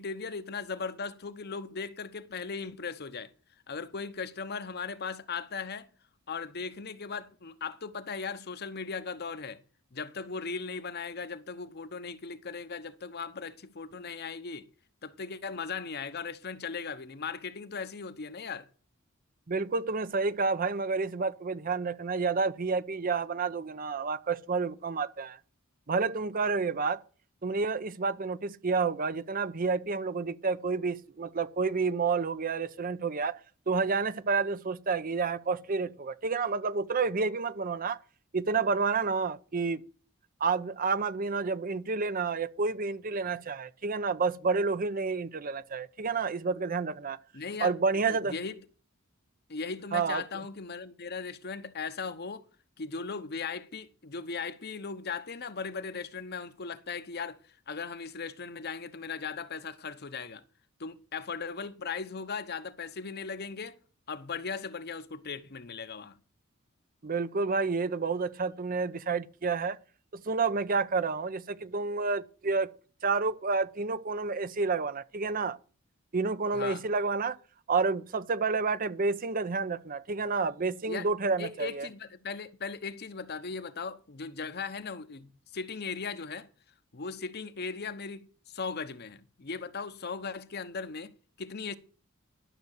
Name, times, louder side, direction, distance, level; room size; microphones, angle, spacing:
voice 1, 0.0-3.3 3.7-5.9 6.3-9.6 9.9-14.6 15.0-18.7 47.3-47.7 48.1-48.6 49.5-52.4 52.8-57.4 57.7-60.4 60.8-63.7 64.1-66.2 76.5-76.8 80.9-81.1 81.4-86.5 86.9-88.3 88.5-91.8, left 5 dB, 50° left, 0.9 m, -38 dB
voice 2, 19.5-25.4 25.9-27.0 27.4-33.4 33.7-38.0 38.3-39.8 40.4-47.2 47.6-48.4 49.9-50.2 67.0-69.8 70.1-72.7 73.0-75.6 76.1-77.4 77.7-81.9, right 4 dB, 45° right, 0.6 m, -29 dB
12.0 x 6.7 x 6.6 m
head